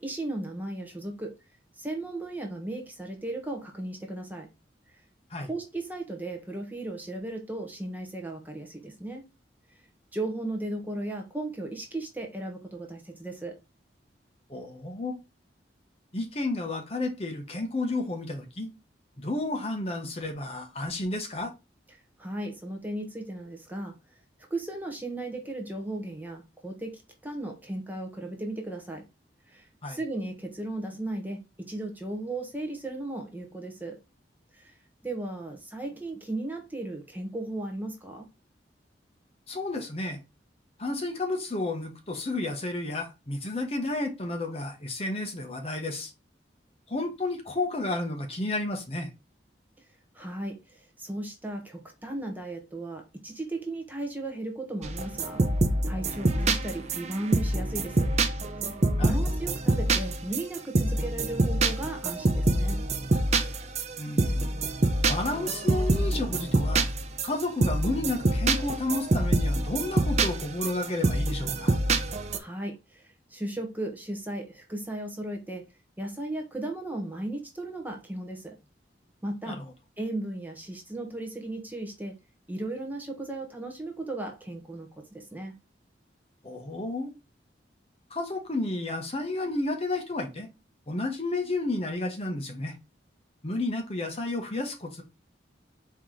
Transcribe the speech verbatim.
医師の名前や所属、専門分野が明記されているかを確認してください。はい、公式サイトでプロフィールを調べると信頼性が分かりやすいですね。情報の出所や根拠を意識して選ぶことが大切です。おお、意見が分かれている健康情報を見たとき、どう判断すれば安心ですか？はい、その点についてなんですが、複数の信頼できる情報源や公的機関の見解を比べてみてください。はい、すぐに結論を出さないで一度情報を整理するのも有効です。では、最近気になっている健康法はありますか？そうですね。炭水化物を抜くとすぐ痩せるや水だけダイエットなどが エスエヌエス で話題です。本当に効果があるのか気になりますね。はい、そうした極端なダイエットは一時的に体重が減ることもありますが、体調を崩したりリバウンドしやすいです。バランスよく食べて無理なく続けられる方法が安心ですね。うん、バランスのいい食事とは、家族が無理なく健康を保つためにはどんなことを心がければいいでしょうか？はい、主食、主菜、副菜を揃えて野菜や果物を毎日摂るのが基本です。また、塩分や脂質の摂りすぎに注意して、いろいろな食材を楽しむことが健康のコツですね。おお、家族に野菜が苦手な人がいて、同じメニューになりがちなんですよね。無理なく野菜を増やすコツ、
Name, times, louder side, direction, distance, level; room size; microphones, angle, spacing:
voice 1, 0.0-1.3 1.8-4.5 4.9-5.0 5.4-9.2 10.1-13.6 21.9-24.0 24.5-29.1 29.5-34.0 34.5-34.7 35.0-38.3 49.8-49.9 50.1-55.4 55.8-58.1 58.5-62.8 72.4-75.7 76.0-78.6 79.2-79.6 80.0-82.1 82.5-85.6, right 2 dB, 10° right, 0.9 m, -36 dB
voice 2, 14.5-15.1 16.1-18.7 19.2-21.5 29.8-30.0 39.5-40.2 40.8-46.1 46.9-49.1 59.0-59.2 64.0-64.5 65.1-66.9 67.2-71.7 79.5-79.6 86.4-87.1 88.1-90.5 90.9-92.8 93.4-95.0, left 2 dB, 35° left, 0.9 m, -31 dB
sound 1, 54.8-72.4, right 2 dB, 40° right, 0.5 m, -26 dB
4.7 x 3.0 x 3.7 m
head